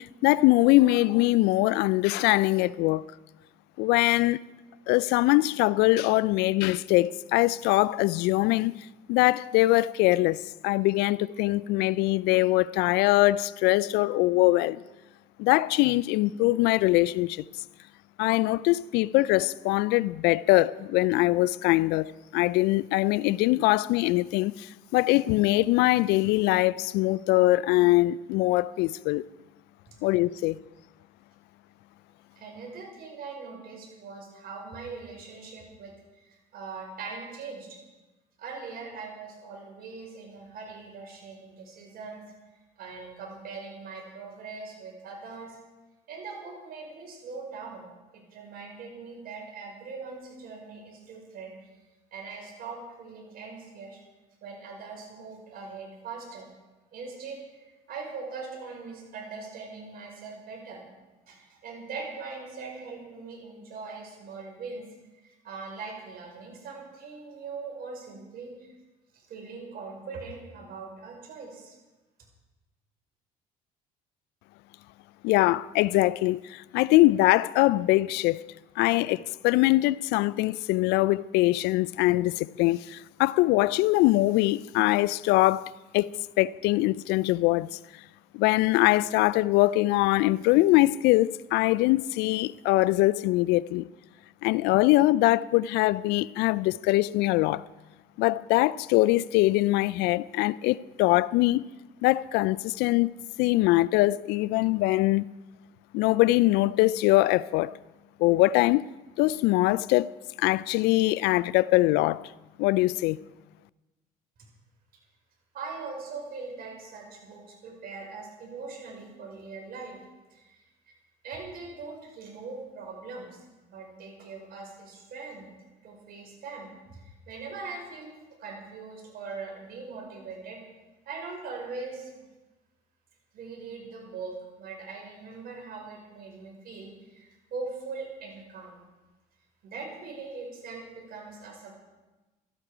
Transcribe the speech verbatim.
That movie made me more understanding at work. When uh, someone struggled or made mistakes, I stopped assuming that they were careless. I began to think maybe they were tired, stressed, or overwhelmed. That change improved my relationships. I noticed people responded better when I was kinder. I didn't I mean it didn't cost me anything, but it made my daily life smoother and more peaceful. What do you say? Another thing I noticed was how my relationship with uh, time changed. Earlier, I was always in a hurry, rushing decisions and comparing my progress with others. And the book made me slow down. It reminded me that everyone's journey is different, and I stopped feeling anxious when others moved ahead faster. Instead, I focused on misunderstanding myself better, and that mindset helped me enjoy small wins, uh, like learning something new or simply feeling confident about a choice. Yeah, exactly. I think that's a big shift. I experimented something similar with patience and discipline. After watching the movie, I stopped expecting instant rewards. When I started working on improving my skills, I didn't see uh, results immediately. And earlier, that would have been have discouraged me a lot. But that story stayed in my head and it taught me that consistency matters even when nobody noticed your effort. Over time, those small steps actually added up a lot. What do you say? I also feel that such books prepare us emotionally for real life, and they don't remove problems, but they give us strength to face them. Whenever I feel confused or demotivated, I don't always reread the book, but I remember how it made me feel hopeful and calm. That feeling itself becomes a support.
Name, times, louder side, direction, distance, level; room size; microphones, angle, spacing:
voice 1, 0.0-3.0 3.8-4.4 4.9-14.8 15.4-17.4 18.2-29.2 30.0-30.6 75.2-78.5 78.8-86.1 86.4-87.7 88.3-93.9 94.4-97.6 98.2-101.7 102.0-103.1 103.4-105.2 105.9-107.8 108.2-108.9 109.2-110.1 110.4-112.3 112.6-113.2, left 18 dB, 80° left, 0.4 m, -23 dB
voice 2, 32.4-37.8 38.4-42.2 42.5-45.6 46.1-47.9 48.1-51.7 52.1-54.0 54.4-56.5 56.9-60.8 61.3-64.9 65.1-68.7 69.1-71.8 115.5-120.0 120.3-120.9 121.2-125.5 125.8-128.1 128.4-130.6 131.1-132.2 133.3-138.8 139.6-141.7, right 4 dB, 65° right, 5.4 m, -41 dB
16.5 x 13.0 x 5.0 m
supercardioid pair, 90°, 17 cm